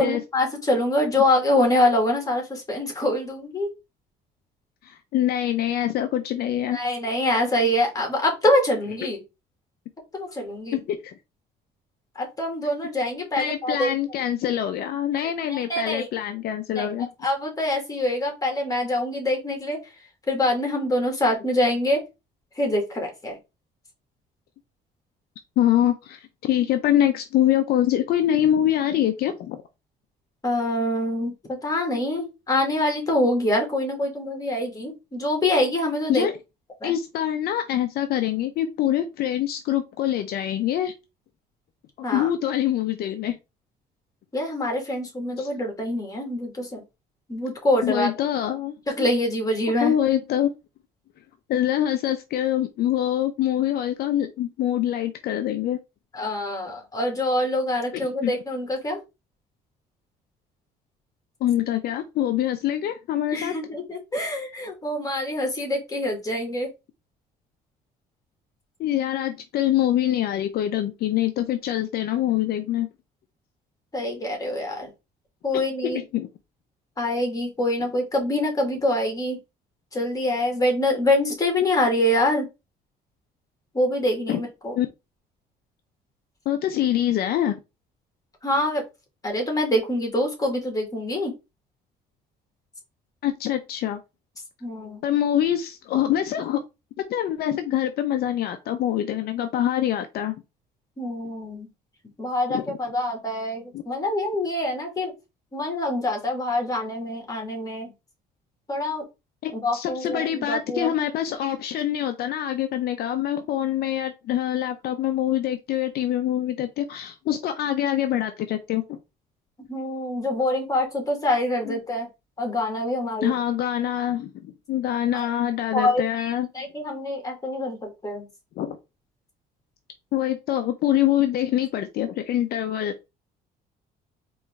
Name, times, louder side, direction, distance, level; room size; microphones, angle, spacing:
voice 1, 0.0-3.7 6.7-9.2 10.1-10.8 12.2-13.9 15.2-16.1 16.7-16.9 17.2-19.8 20.3-22.0 22.6-23.4 30.4-31.3 31.6-36.3 36.8-36.9 42.0-42.3 44.3-46.8 47.3-48.1 49.0-49.9 56.1-59.0 63.3-66.7 73.9-74.9 75.4-76.0 77.0-79.4 79.9-82.5 83.7-84.8 88.4-88.8 89.2-91.3 94.6-95.0 101.0-101.7 102.2-105.1 105.5-107.9 108.7-109.0 109.5-111.0 119.7-122.1 122.4-123.3 125.1-125.3 125.7-128.3, left 1 dB, 20° left, 2.1 m, -25 dB
voice 2, 4.8-6.8 10.7-11.1 13.4-17.1 25.6-29.6 36.1-36.3 36.8-40.9 42.1-43.4 45.4-45.5 47.8-49.1 49.8-50.5 51.5-55.8 57.9-58.3 61.4-63.5 68.8-72.9 75.8-76.3 84.3-84.4 84.8-84.9 86.5-87.6 93.2-94.0 95.0-96.6 97.1-100.3 102.5-102.8 103.7-103.8 109.4-119.0 121.7-121.8 123.2-126.5 128.6-128.8 130.1-133.1, left 11 dB, 65° left, 0.6 m, -25 dB
4.3 x 3.1 x 3.5 m
cardioid pair, 110°, 17 cm